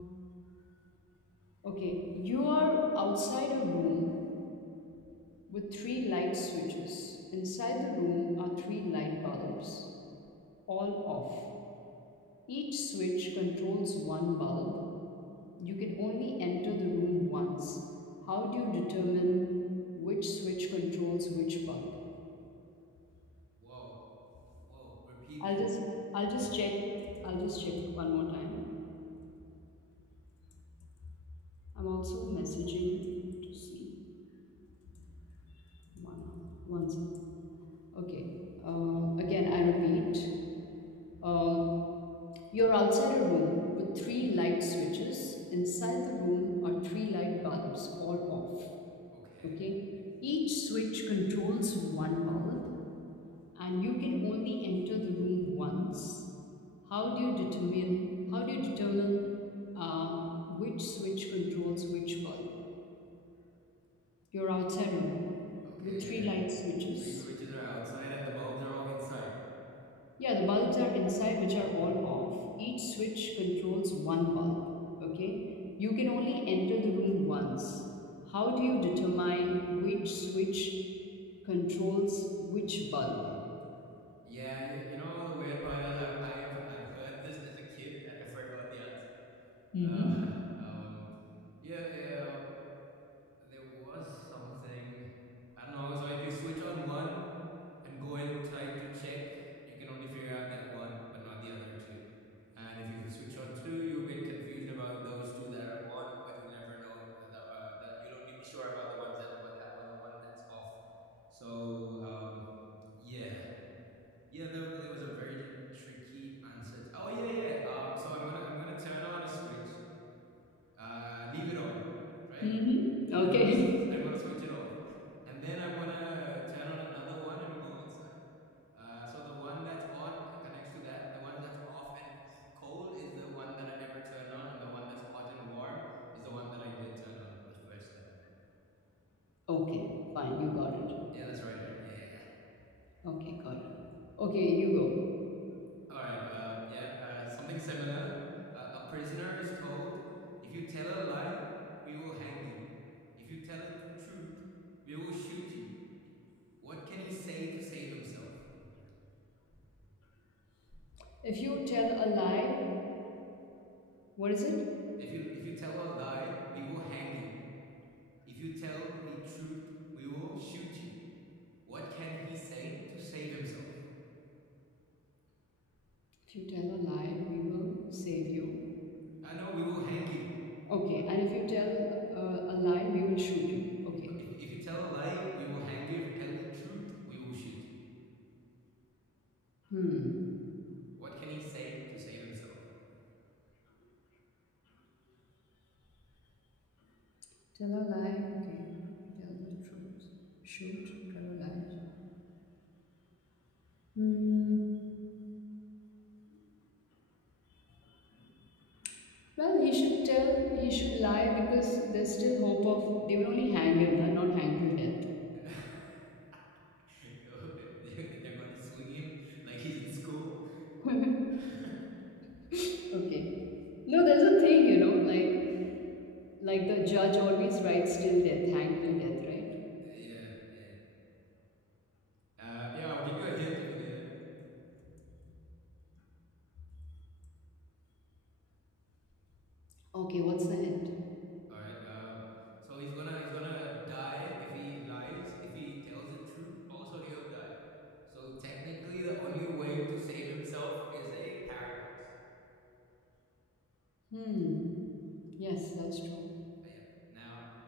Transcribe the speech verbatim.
Okay, you are outside a room with three light switches. Inside the room are three light bulbs, all off. Each switch controls one bulb. You can only enter the room once. How do you determine which switch controls which bulb? I'll just I'll just check. I'll just check one more time. I'm also messaging to see. One, one second. Okay. Uh, again, I repeat. Um, you're outside a room with three light switches. Inside the room are three light bulbs, all off. Okay. Each switch controls one bulb, and you can only enter the room once. How do you determine? How do you determine uh, which switch controls which bulb? You're outside a room with three light switches. Three switches are outside and the bulbs are all inside. Yeah, the bulbs are inside, which are all off. Each switch controls one bulb. Okay, you can only enter the room once. How do you determine which switch controls which bulb? Yeah, you know the weird part is I, I've I've heard this as a kid and I forgot the answer. Uh, Mm-hmm. um, yeah, yeah, there was something. I don't know. So if you switch on one and go and try to check, you can only figure out that one, but not the other two. And if you switch on two, you'll get confused about those two that are on, but you'll never know the, uh, the you'll only be sure about the ones that on, but that one one that's off. So um, yeah, yeah, there, there was a very tricky answer. Oh yeah, yeah. Um, so I'm gonna I'm gonna turn on a switch. Uh, leave it on, right? Mm-hmm. And then I'm gonna s- Okay. I'm gonna switch it off, and then I'm gonna turn on another one and go inside. Uh, so the one that's on connects to that. The one that's off and cold is the one that I never turned on, and the one that's hot and warm is the one that I did turn on the first time. Okay, fine, you got it. Yeah, that's right. Right? Yeah. Okay, got it. Okay, you All right. Uh, yeah. Uh, something similar. Uh, a prisoner is told, if you tell a lie, we will hang you. If you tell the truth, we will shoot you. What can he say to save himself? go. If you tell a lie, what is it? If you if you tell a lie, we will hang you. If you tell the truth, we will shoot you. What can he say to save himself? If you tell a lie, we will save you. I know we will hang you. Okay, and if you tell uh, a lie, we will shoot you. Okay. Okay. If you tell a lie, we will hang you. If you tell the truth, we will shoot you. Hmm. What can he say to save himself? Tell a lie. Okay. Tell the truth. Shoot. Tell a lie. Hmm. Well, he should tell, he should lie because there's still hope of, they will only hang him, they're not hang to death. They're gonna swing him like he's in school. Okay. No, there's a thing, you know, like, like the judge always writes till death, hang till death, right? Yeah, yeah. Uh, yeah, I'll give you a hint if you get it. Okay, what's the hint? All right. Uh, so he's gonna he's gonna die if he lies. If he tells the truth, also he'll die. So technically, the only way to save himself is a paradox. Hmm. Yes, that's true. But yeah. Now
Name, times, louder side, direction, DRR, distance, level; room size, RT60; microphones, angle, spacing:
voice 1, 1.6-4.1 5.5-9.9 10.7-11.4 12.5-14.8 15.6-17.8 18.3-19.4 20.0-21.9 25.4-25.8 26.1-26.7 27.2-28.6 31.8-33.1 33.5-34.0 35.9-37.0 37.9-38.2 38.6-40.3 41.2-41.6 42.5-48.4 49.4-49.8 50.2-52.6 53.6-56.2 56.9-59.2 59.8-62.5 64.3-65.3 65.8-67.2 70.2-72.3 72.6-74.6 75.0-75.4 75.8-77.8 78.3-80.7 81.4-83.3 89.7-90.1 122.4-123.7 139.5-140.8 143.0-143.6 144.2-144.9 161.2-162.6 164.2-164.6 176.3-178.6 180.7-184.1 189.7-190.1 197.6-198.7 199.2-199.8 200.4-201.7 204.0-204.6 208.8-208.9 209.4-214.9 220.8-221.1 222.5-223.3 223.9-225.3 226.4-229.4 239.9-240.8 254.1-254.6 255.4-256.3, left 2 dB, 90° left, 3 dB, 0.3 m, -31 dB
voice 2, 23.6-24.0 24.7-25.7 26.4-26.6 49.1-49.6 65.6-66.4 67.0-69.3 82.7-83.4 84.3-89.0 89.8-91.0 91.6-92.4 93.4-95.1 95.6-97.2 97.8-102.0 102.5-110.7 111.3-112.4 113.0-113.5 114.3-119.8 120.8-121.8 122.3-122.5 123.1-123.6 123.9-124.9 125.3-128.2 128.7-135.8 136.1-138.1 141.1-142.3 145.9-148.2 148.5-150.0 150.4-151.5 151.8-152.6 153.2-153.7 154.0-154.3 154.9-155.7 156.6-158.3 165.0-167.3 168.2-169.6 169.9-170.9 171.7-173.7 179.2-180.3 184.1-187.7 191.0-192.6 215.3-216.0 216.9-220.7 221.3-221.8 225.5-225.7 229.8-230.7 232.4-234.1 241.5-242.3 242.6-247.5 248.1-251.8 256.6-256.8 257.1-257.4, right 1 dB, 85° right, -3 dB, 0.6 m, -42 dB
4.1 x 2.1 x 2.5 m, 2.9 s
head